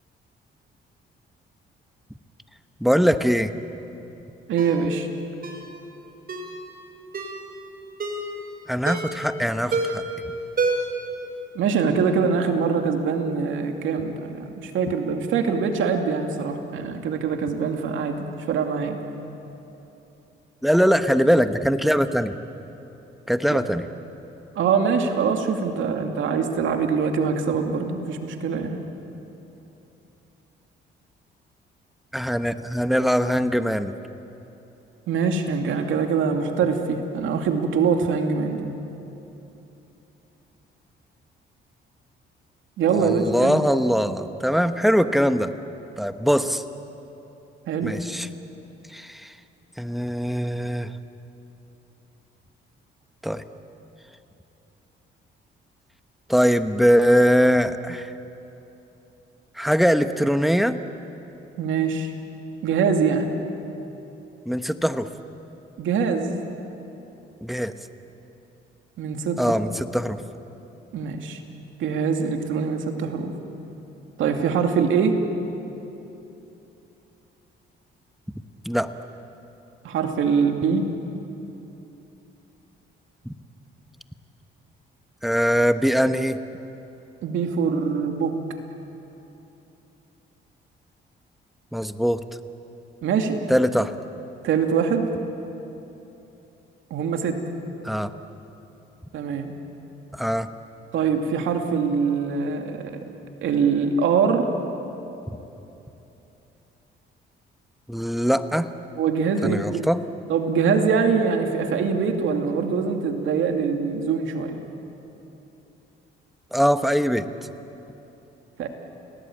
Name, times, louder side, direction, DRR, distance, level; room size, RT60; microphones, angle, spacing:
voice 1, 2.8-3.5 8.7-10.0 20.6-22.3 23.3-23.9 32.1-33.9 42.9-45.5 46.0-46.6 47.8-48.3 48.9-49.3 49.8-50.9 53.2-53.4 56.3-58.1 59.6-60.8 64.5-65.1 67.4-67.7 69.4-70.2 78.6-78.9 83.3-83.4 85.2-86.4 91.7-92.2 93.5-93.9 97.8-98.1 100.1-100.5 107.9-108.7 109.4-110.0 116.5-117.3, equal, ahead, 9 dB, 1.2 m, -21 dB
voice 2, 4.5-5.1 11.5-19.0 23.5-23.6 24.5-28.8 35.1-38.7 42.8-43.6 47.7-48.0 61.6-62.1 62.6-63.3 65.8-66.4 69.0-69.5 70.9-71.4 71.8-73.3 74.2-75.2 79.8-80.9 87.2-88.4 93.0-93.4 94.4-95.1 96.9-97.4 99.1-99.6 100.9-103.0 103.4-104.5 109.0-109.9 110.3-114.6 118.6-118.7, right 5 dB, 80° right, 4 dB, 2.6 m, -23 dB
Ringtone, 4.6-4.8 5.4-5.7 6.3-6.5 7.1-7.4 8.0-8.3 8.9-9.2 9.7-10.1 10.6-11.0 11.3-11.4, right 3 dB, 50° right, 5.4 m, -27 dB
29.5 x 19.0 x 8.8 m, 3.0 s
cardioid pair, 90°, 20 cm